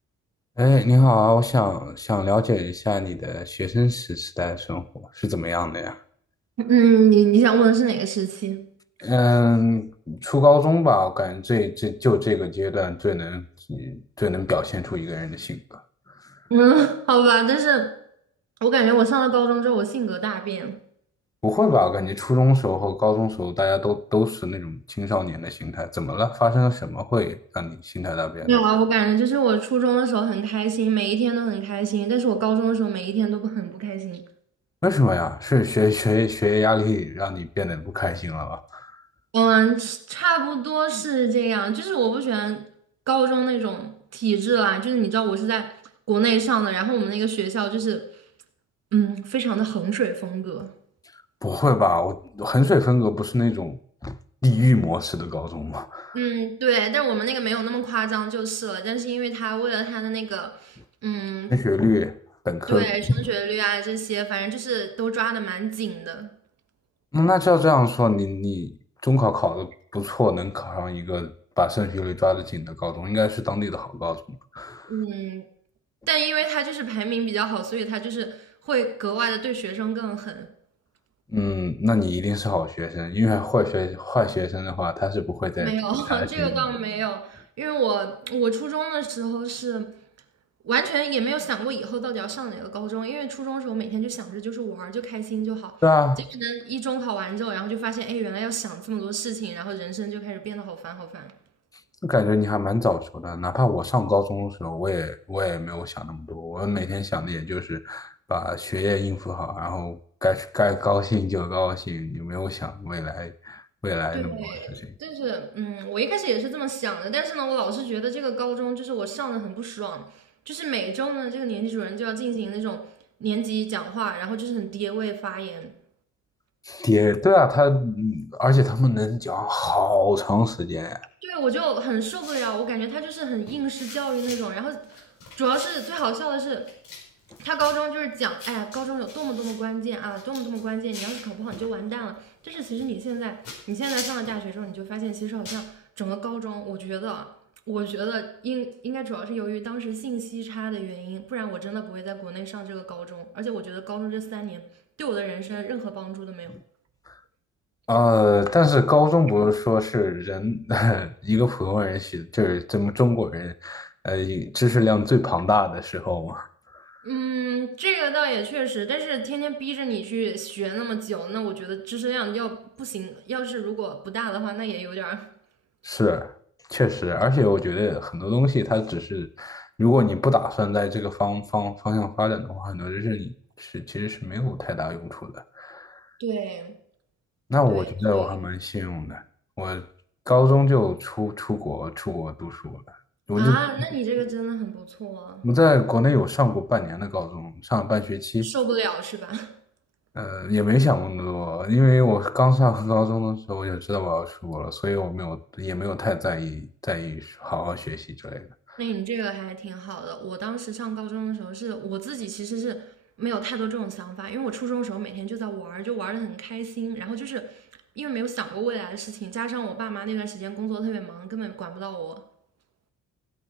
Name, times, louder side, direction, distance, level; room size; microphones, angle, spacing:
voice 1, 0.6-6.0 9.0-15.8 21.4-28.5 34.8-38.9 51.4-54.2 54.4-56.2 61.5-62.2 62.4-62.8 67.1-68.8 69.0-74.9 81.3-85.7 86.1-86.5 95.8-96.2 102.0-114.3 114.7-114.9 126.7-131.1 156.5-156.6 157.9-167.0 175.8-176.3 176.7-186.0 187.5-189.2 189.6-189.9 190.3-193.0 193.3-193.6 195.4-198.5 200.2-208.8, left 2 dB, 10° left, 0.6 m, -23 dB
voice 2, 6.6-8.7 16.5-18.0 18.6-20.8 28.4-34.3 39.3-42.7 43.1-45.8 46.1-48.2 48.9-50.7 56.1-61.6 62.7-66.3 74.9-75.5 76.1-80.5 85.6-90.0 90.6-95.8 96.3-101.3 114.1-122.9 123.2-125.7 131.2-135.1 135.4-136.7 137.4-147.4 147.7-154.7 155.0-156.5 167.0-175.3 186.2-186.8 187.7-187.9 188.2-188.3 189.0-189.1 193.4-195.5 198.4-199.6 208.8-217.6 218.0-222.2, right 7 dB, 55° right, 1.4 m, -26 dB
sound 1, 132.0-132.6 133.1-133.2 133.5-134.4 134.9-136.1 136.6-137.0 137.3-137.8 138.4-139.5 140.0-141.7 142.5-143.2 143.4-144.4 145.0-145.7, left 3 dB, 85° left, 4.6 m, -40 dB
16.0 x 8.5 x 4.7 m
cardioid pair, 90°, 30 cm